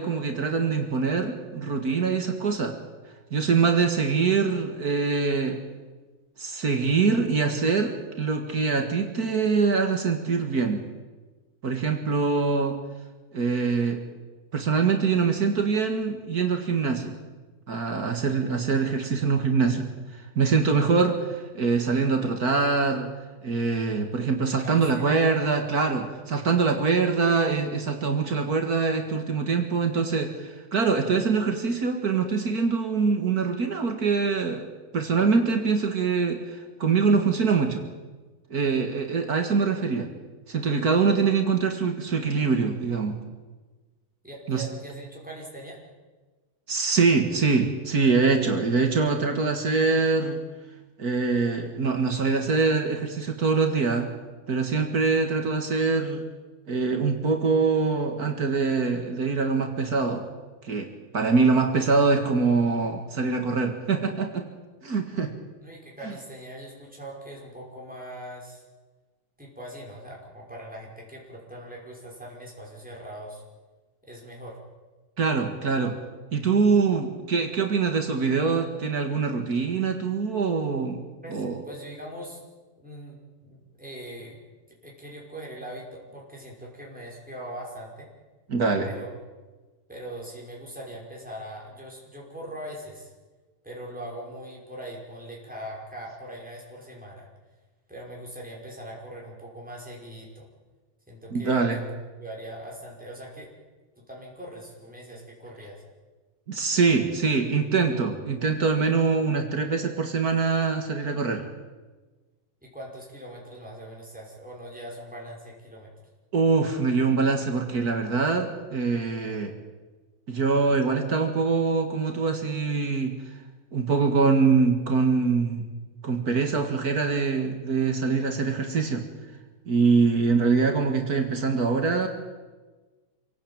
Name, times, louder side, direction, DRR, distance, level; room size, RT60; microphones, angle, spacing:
voice 1, 0.0-2.8 3.3-5.6 6.4-10.8 11.6-12.8 13.3-14.0 14.5-17.2 17.7-23.1 23.4-34.7 34.9-37.8 38.5-40.1 40.5-43.2 44.5-44.6 46.7-50.4 51.0-54.1 54.5-56.2 56.7-60.2 60.6-64.5 64.8-65.3 66.0-66.1 75.2-76.0 76.3-81.0 81.3-81.6 88.5-88.9 101.3-101.8 106.5-111.4 116.3-119.5 120.3-123.1 123.7-125.6 126.0-129.1 129.7-132.1, right 4 dB, 70° right, 4 dB, 2.4 m, -24 dB
voice 2, 24.6-25.2 44.2-45.8 65.6-68.6 69.4-73.4 74.0-74.6 81.2-82.4 82.8-84.4 84.8-88.1 88.8-89.1 89.9-93.1 93.6-97.3 97.9-100.5 101.1-101.6 102.2-103.5 104.0-105.8 112.6-115.9, right 1 dB, 5° right, -3 dB, 5.7 m, -41 dB
27.0 x 18.0 x 8.9 m, 1.3 s
omnidirectional pair, 1.7 m